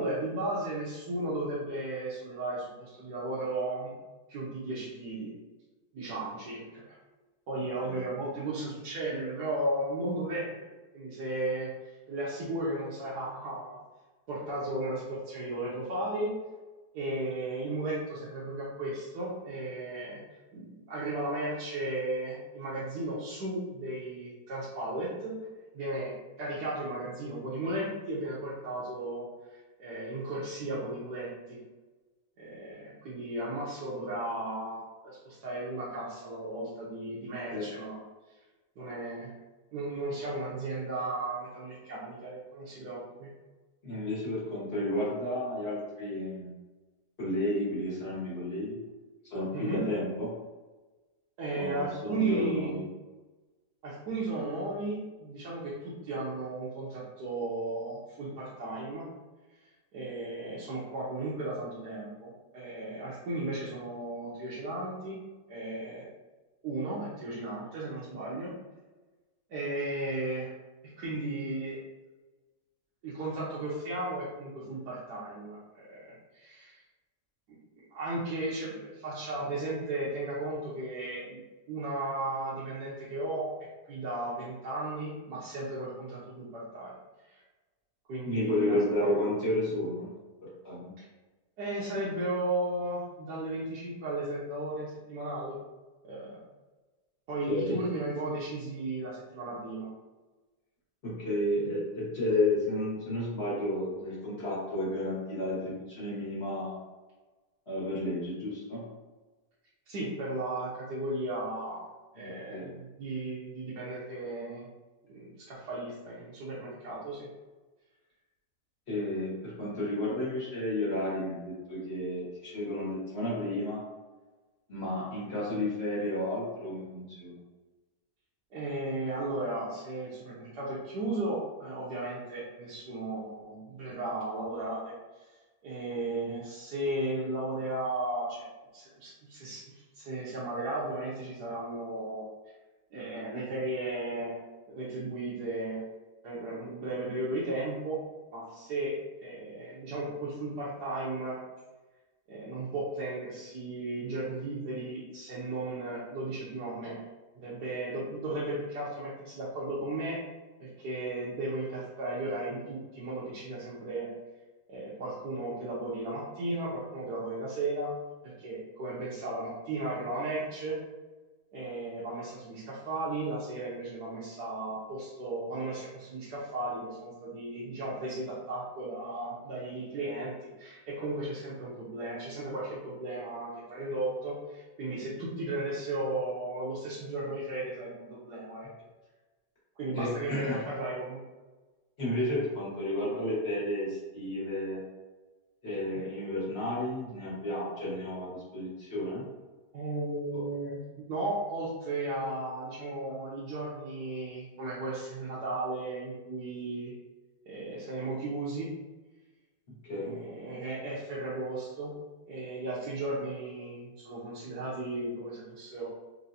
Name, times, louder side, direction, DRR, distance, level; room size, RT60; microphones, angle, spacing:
voice 1, 0.0-3.9 4.3-5.4 5.9-6.8 7.5-10.5 10.9-13.8 14.3-16.3 16.9-20.2 20.5-25.4 25.7-31.6 32.4-38.0 38.8-39.3 39.7-43.3 49.5-49.8 51.4-52.8 53.8-59.1 59.9-65.2 65.5-66.0 66.6-68.5 69.5-70.5 71.0-71.8 73.0-76.8 77.5-77.6 77.9-81.4 81.7-83.5 83.9-86.9 87.3-87.4 88.1-89.1 91.0-91.1 91.6-95.6 96.0-96.4 97.3-99.9 109.9-114.7 115.1-117.3 128.5-135.2 135.6-138.5 138.7-142.3 142.9-144.4 144.7-145.8 146.2-148.0 148.3-151.4 152.3-157.0 157.4-160.2 160.6-164.1 164.7-167.9 168.4-170.8 171.5-188.7 189.8-191.2 199.7-206.9 207.5-208.7 209.9-211.9 212.3-215.9, right 2 dB, 85° right, -7 dB, 1.4 m, -35 dB
voice 2, 43.8-46.5 47.2-48.8 49.2-50.3 51.5-52.8 88.2-90.1 90.4-90.9 97.5-97.8 101.0-106.8 107.7-108.9 112.2-112.7 118.9-123.8 124.7-127.4 189.9-190.6 192.0-194.8 195.6-199.2 200.3-200.4 209.8-210.2, left 1 dB, 40° left, -8 dB, 1.9 m, -32 dB
4.4 x 2.9 x 2.8 m, 1.2 s
omnidirectional pair, 1.7 m